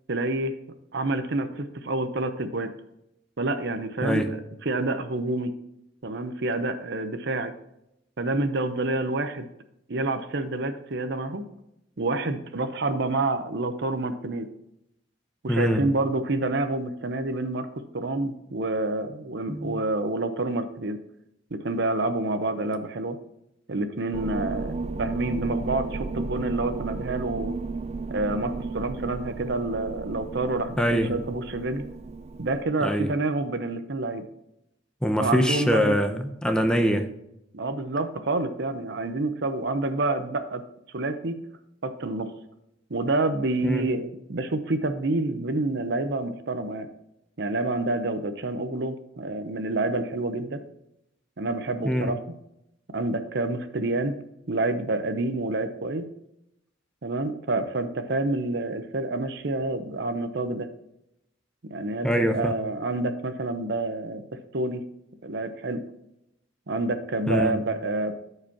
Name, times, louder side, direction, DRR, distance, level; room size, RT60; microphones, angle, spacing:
voice 1, 0.1-0.5 0.9-2.7 3.4-4.3 4.6-5.5 6.0-7.5 8.2-9.5 9.9-11.4 12.0-14.5 15.4-17.7 17.9-21.0 21.5-23.2 23.7-27.5 28.1-31.8 32.4-34.3 35.2-36.0 37.5-40.6 40.9-41.4 41.8-42.3 42.9-46.9 47.4-50.6 51.4-52.2 52.9-54.1 54.5-56.1 57.0-60.7 61.7-64.2 64.5-64.8 65.2-65.8 66.7-68.1, right 2 dB, 65° right, 9 dB, 0.8 m, -28 dB
voice 2, 15.5-15.8 19.5-19.8 30.8-31.1 32.8-33.1 35.0-37.1 43.6-43.9 51.8-52.1 62.0-62.5 67.3-67.5, equal, 5° left, 6 dB, 0.7 m, -23 dB
sound 1, 24.1-32.6, right 3 dB, 35° right, 0.3 m, -34 dB
14.0 x 4.9 x 2.9 m, 0.82 s
head